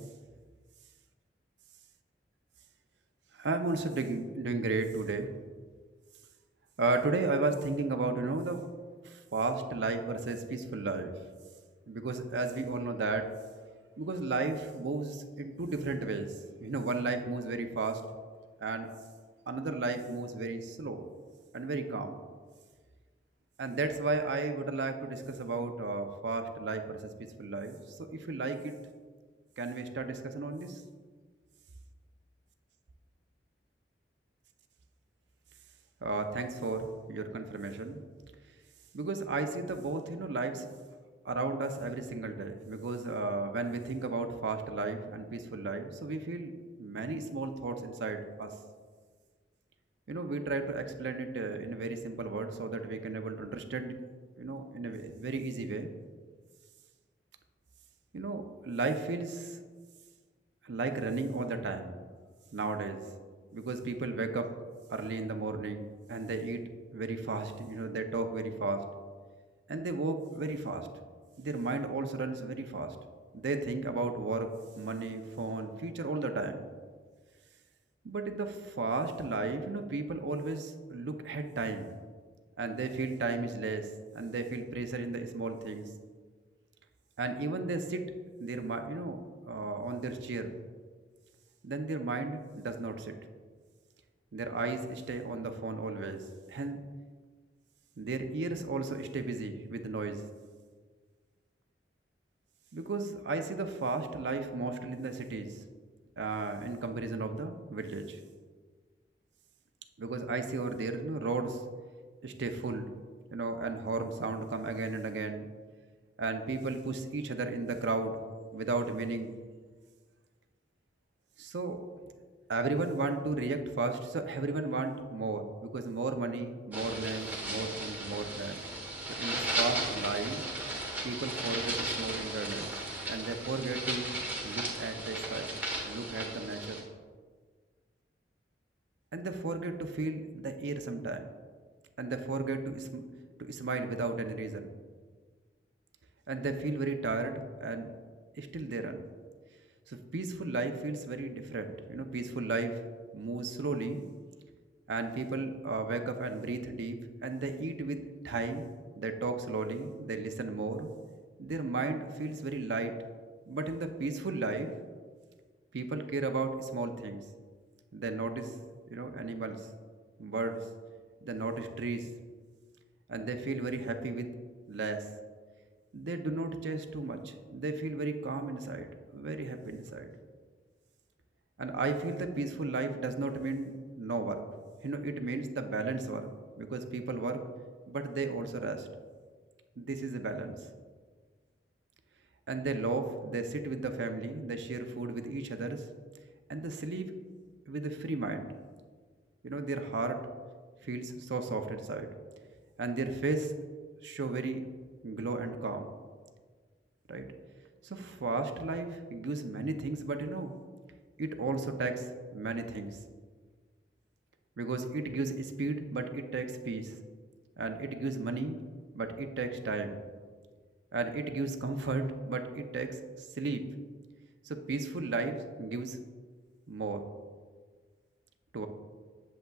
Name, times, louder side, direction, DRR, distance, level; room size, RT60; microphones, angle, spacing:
voice 1, 3.4-5.3 6.8-8.6 9.0-11.1 11.9-13.3 14.0-16.3 16.6-18.0 18.6-19.0 19.5-21.1 21.5-22.2 23.6-27.1 27.4-28.7 29.6-30.8 36.0-38.0 38.9-40.7 41.2-46.5 46.8-48.5 50.1-54.0 54.4-55.9 58.1-59.6 60.6-61.9 62.5-63.1 63.5-64.5 64.9-66.6 66.9-68.9 69.7-70.9 71.4-73.0 73.3-74.5 74.8-76.6 78.0-81.9 82.6-85.9 87.2-88.0 88.4-89.2 89.5-90.5 91.6-93.2 94.3-96.2 96.5-96.8 98.0-100.2 102.7-105.6 106.2-108.2 110.0-111.6 112.2-112.9 113.3-115.5 116.2-118.2 118.5-119.4 121.4-121.8 122.5-128.6 129.2-130.4 131.0-132.7 133.1-134.1 134.4-135.5 135.8-136.8 139.1-141.3 142.0-143.0 143.5-144.7 146.3-147.9 148.3-149.0 149.9-152.8 153.1-154.0 154.9-158.7 159.0-160.9 161.4-162.9 163.5-164.7 165.7-167.2 167.9-168.5 168.9-169.7 170.2-170.7 171.2-172.1 173.1-174.3 174.7-175.1 175.9-180.1 181.6-184.4 184.8-186.3 186.6-187.4 187.9-188.9 189.8-190.6 192.5-195.9 196.5-197.1 197.7-198.5 199.4-200.3 200.8-202.1 202.8-203.5 204.0-204.6 205.0-205.9 207.1-207.3 207.8-210.5 211.2-213.0 214.6-217.0 217.6-218.6 218.9-220.0 220.9-223.6 224.4-226.0 226.7-227.1 228.5-228.7, right 3 dB, 80° right, 7 dB, 0.5 m, -34 dB
sound 1, 126.7-136.8, right 1 dB, 10° right, 1.1 m, -36 dB
8.0 x 7.4 x 2.3 m, 1.5 s
head